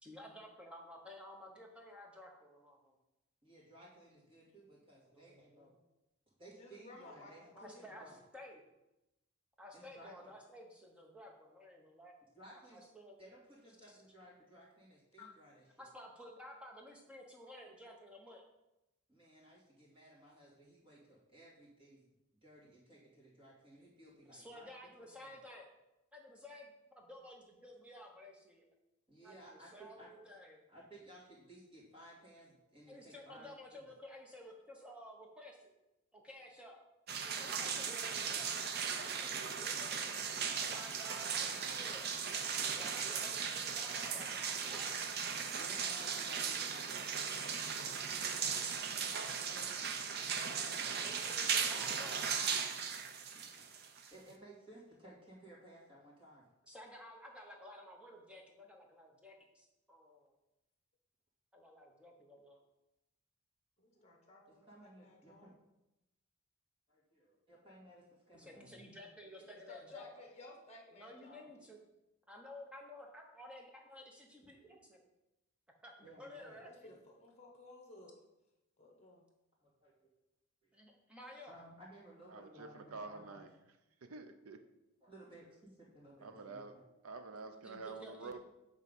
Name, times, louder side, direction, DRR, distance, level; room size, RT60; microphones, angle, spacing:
voice 1, 0.0-2.9 5.1-5.7 7.6-8.1 8.3-8.6 9.6-12.1 12.5-13.1 15.8-18.4 24.3-25.7 26.1-28.7 29.2-30.6 32.9-35.6 36.1-36.8 37.2-38.6 39.0-42.1 42.5-44.9 51.0-52.3 56.6-60.4 61.5-62.6 68.3-70.3 70.9-71.8 72.3-75.0 75.8-76.9 80.7-81.6 87.6-88.4, left 1 dB, 5° right, 1 dB, 1.0 m, -53 dB
voice 2, 3.4-5.7 6.4-8.2 9.7-10.3 12.3-12.9 13.2-15.9 19.1-22.1 22.4-24.7 25.0-25.3 29.1-30.1 30.7-33.9 40.4-40.7 42.6-43.0 45.6-49.7 53.3-53.6 53.9-56.5 63.9-64.2 64.5-65.5 66.9-68.8 76.0-76.6 79.6-80.1 80.6-80.7 81.5-83.4 85.0-86.6, right 1 dB, 25° right, -7 dB, 2.5 m, -58 dB
voice 3, 6.6-8.2 15.2-15.3 63.8-65.5 69.3-71.6 76.3-78.2 78.8-79.2, left 2 dB, 30° left, 1 dB, 1.3 m, -57 dB
sound 1, 37.1-54.3, right 6 dB, 45° right, 0.5 m, -37 dB
voice 4, 82.3-83.5 84.1-84.6 86.2-86.7 87.0-88.4, right 3 dB, 85° right, 8 dB, 0.6 m, -47 dB
8.2 x 3.8 x 5.3 m, 0.94 s
head